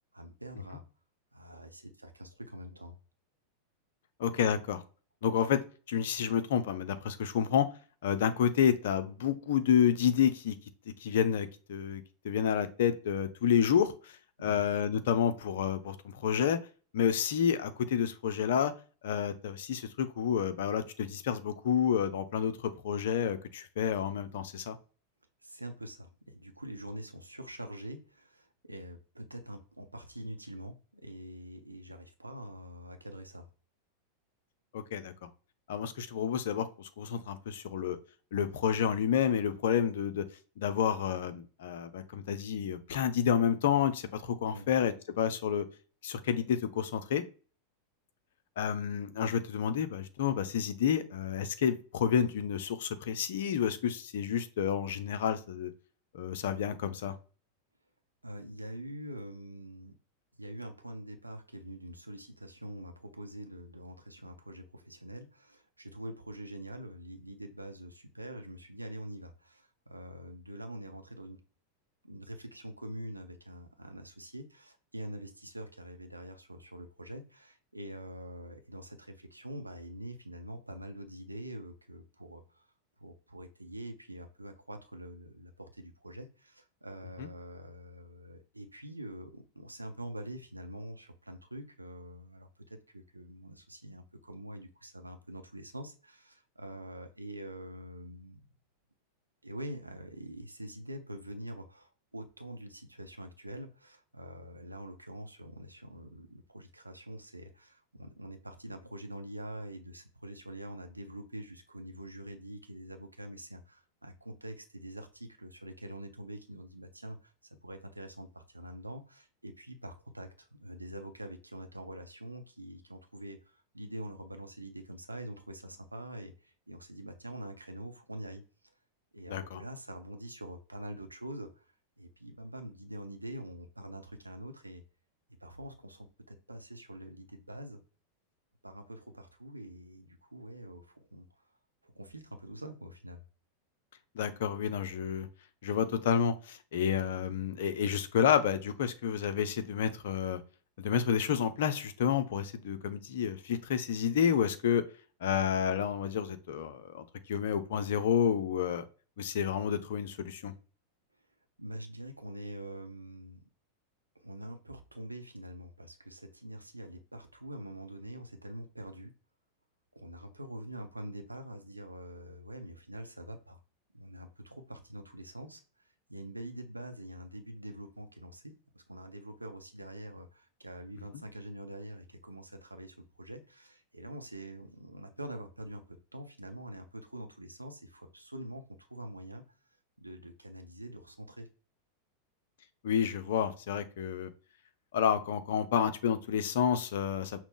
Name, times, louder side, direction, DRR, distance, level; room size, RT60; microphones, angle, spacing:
voice 1, 0.1-0.8 1.3-3.0 14.4-14.6 25.4-33.5 44.5-44.7 58.2-59.9 60.3-71.4 72.0-82.7 83.0-98.4 99.4-128.4 129.1-131.6 132.0-134.8 135.4-137.8 138.6-141.4 141.8-143.2 161.6-163.4 164.1-169.1 169.9-173.6 173.9-189.4 190.0-191.5, right 1 dB, 85° right, 6 dB, 0.6 m, -45 dB
voice 2, 4.2-4.8 5.2-5.6 5.9-7.7 8.0-10.5 11.0-16.6 16.9-18.7 19.0-24.8 34.7-35.3 35.7-38.0 38.3-40.3 40.6-45.7 46.0-47.2 48.6-55.7 56.1-57.2 87.2-87.3 129.3-129.6 144.1-145.3 145.6-150.4 150.8-154.8 155.2-158.8 159.2-160.5 192.8-194.3 194.9-197.4, left 8 dB, 60° left, 11 dB, 0.5 m, -29 dB
5.9 x 2.1 x 3.8 m, 0.37 s
figure-of-eight pair, 90°, 0 cm